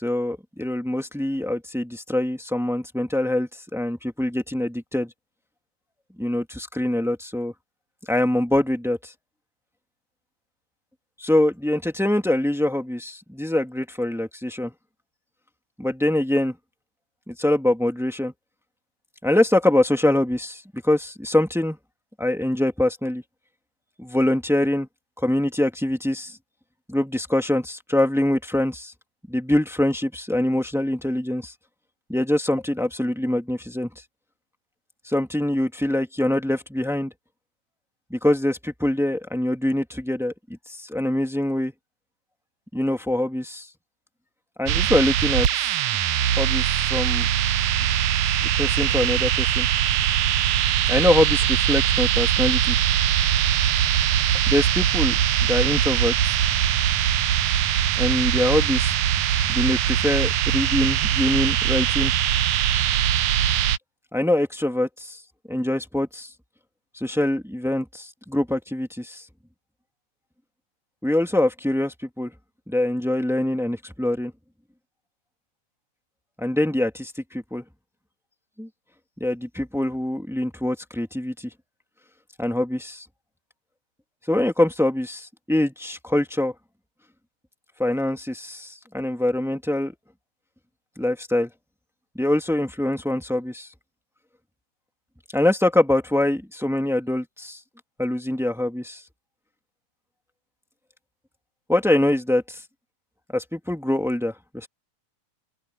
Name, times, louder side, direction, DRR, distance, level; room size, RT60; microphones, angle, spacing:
voice 1, 0.0-5.1 6.2-7.5 8.1-9.1 11.2-14.7 15.8-16.6 17.3-18.3 19.2-21.8 22.2-23.2 24.0-24.9 25.2-26.4 26.9-28.9 29.3-31.5 32.1-33.9 35.0-37.1 38.1-40.3 40.7-41.7 42.7-43.7 44.6-45.6 46.4-47.3 48.4-49.7 50.9-52.8 54.5-56.3 58.0-58.9 59.5-62.1 64.1-65.2 65.5-66.3 66.9-69.2 71.0-72.3 72.7-74.3 76.4-77.6 78.6-78.7 79.2-81.5 82.4-83.1 84.3-86.5 87.8-89.9 91.0-91.5 92.2-93.7 95.3-97.6 98.0-99.0 101.7-102.6 103.3-104.7, left 1 dB, ahead, 1.9 m, -24 dB
sound 1, 44.7-63.8, right 10 dB, 70° right, 2.3 m, -22 dB
open air
omnidirectional pair, 3.4 m